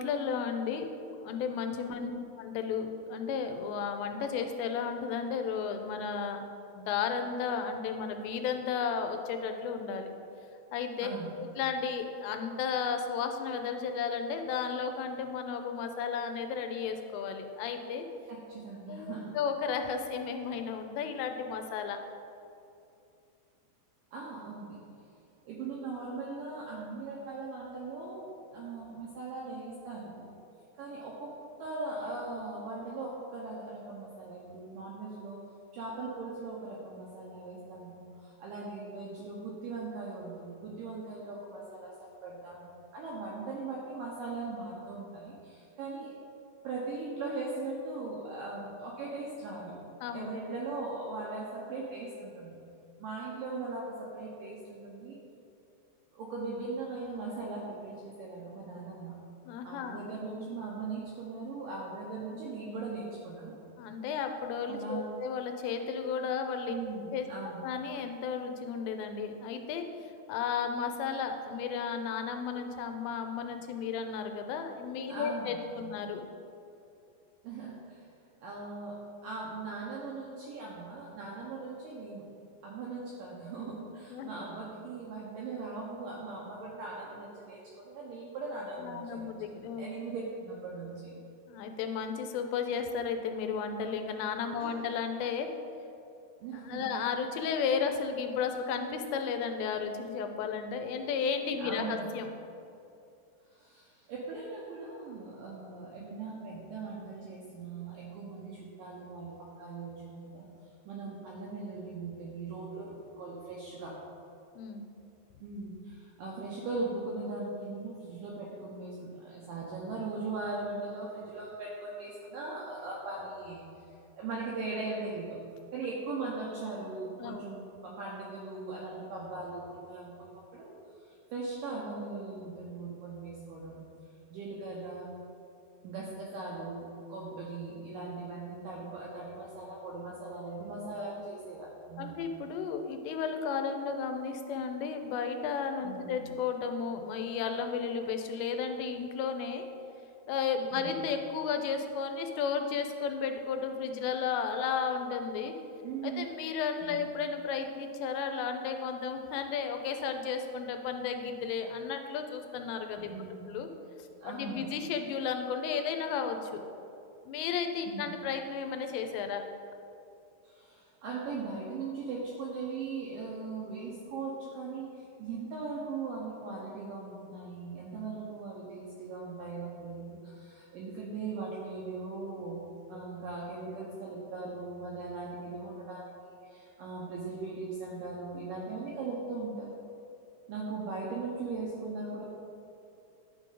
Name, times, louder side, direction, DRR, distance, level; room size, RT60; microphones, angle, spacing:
voice 1, 0.0-2.1 2.4-6.4 6.7-10.1 10.7-11.1 11.4-18.1 18.9-22.0 50.0-50.3 59.5-60.0 63.8-66.7 67.1-67.3 67.6-76.2 84.1-84.3 88.8-89.9 91.5-95.5 96.5-102.3 114.6-114.8 127.2-127.4 142.0-149.7 150.3-155.5 156.2-163.1 163.4-163.7 164.2-166.6 167.3-169.4, left 6 dB, 90° left, 6 dB, 2.9 m, -33 dB
voice 2, 11.0-11.4 18.3-19.3 24.1-24.8 25.5-30.3 30.8-31.3 31.6-35.4 35.7-42.7 42.9-46.2 46.6-49.8 50.1-52.6 53.0-55.2 56.1-59.2 59.6-63.5 64.7-65.0 66.7-67.7 75.0-75.9 77.4-78.0 78.4-82.2 82.6-91.2 94.6-94.8 96.4-97.0 101.6-102.1 103.5-110.5 110.9-113.9 115.4-123.7 124.1-125.4 125.7-130.8 131.1-133.8 134.3-135.1 135.8-142.3 145.8-146.2 150.7-151.0 155.8-156.3 156.8-157.0 163.0-163.5 164.2-164.7 167.9-168.1 170.4-182.6 182.9-189.7 190.5-192.2, right 3 dB, 85° right, -4 dB, 1.9 m, -39 dB
11.0 x 3.8 x 4.9 m, 2.6 s
omnidirectional pair, 4.9 m